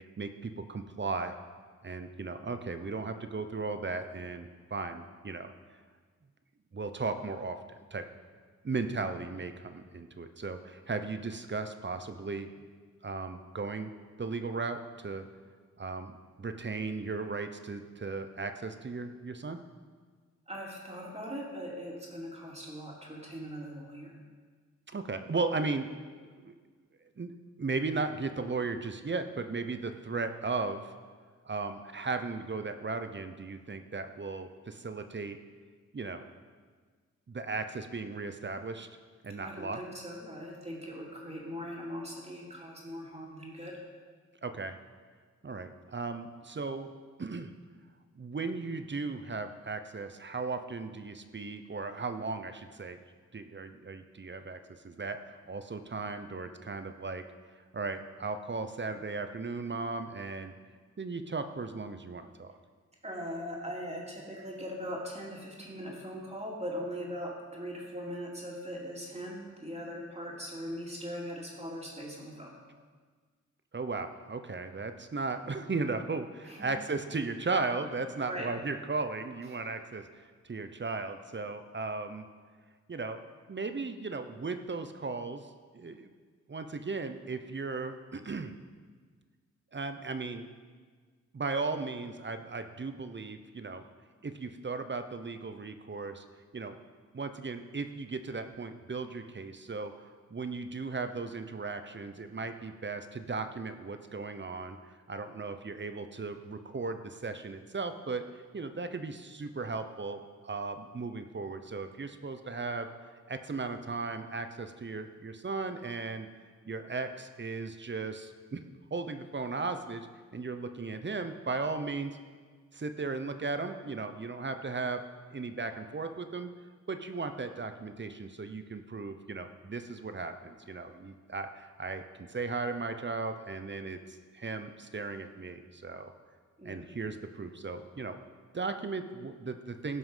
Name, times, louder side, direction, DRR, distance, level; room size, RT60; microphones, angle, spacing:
voice 1, 0.2-1.3 1.8-5.5 6.7-8.1 8.6-12.5 13.0-13.9 14.2-15.2 15.8-19.6 24.9-25.9 26.2-26.5 27.2-27.3 27.6-30.9 31.4-35.4 35.9-36.3 37.3-38.9 39.2-39.8 44.4-44.8 45.4-46.9 47.2-47.5 48.2-53.0 53.3-54.6 54.8-57.2 57.7-60.5 61.0-62.5 73.7-82.2 82.9-83.2 83.5-85.5 85.7-86.1 86.5-88.5 89.7-90.5 91.3-93.8 94.2-96.2 96.5-96.8 97.1-100.0 100.3-104.8 105.1-108.2 108.5-112.9 113.3-116.3 116.7-120.1 120.3-122.2 122.7-125.0 125.3-126.5 126.9-132.0 132.3-134.0 134.3-136.1 136.6-138.2 138.5-140.0, right 3 dB, 40° right, 9 dB, 0.9 m, -36 dB
voice 2, 20.5-24.2 39.4-43.8 63.0-72.6 76.4-76.7 78.2-78.5 79.5-79.6 136.6-136.8, equal, 20° right, -3 dB, 3.4 m, -40 dB
16.5 x 5.7 x 5.7 m, 1.5 s
cardioid pair, 55°, 30 cm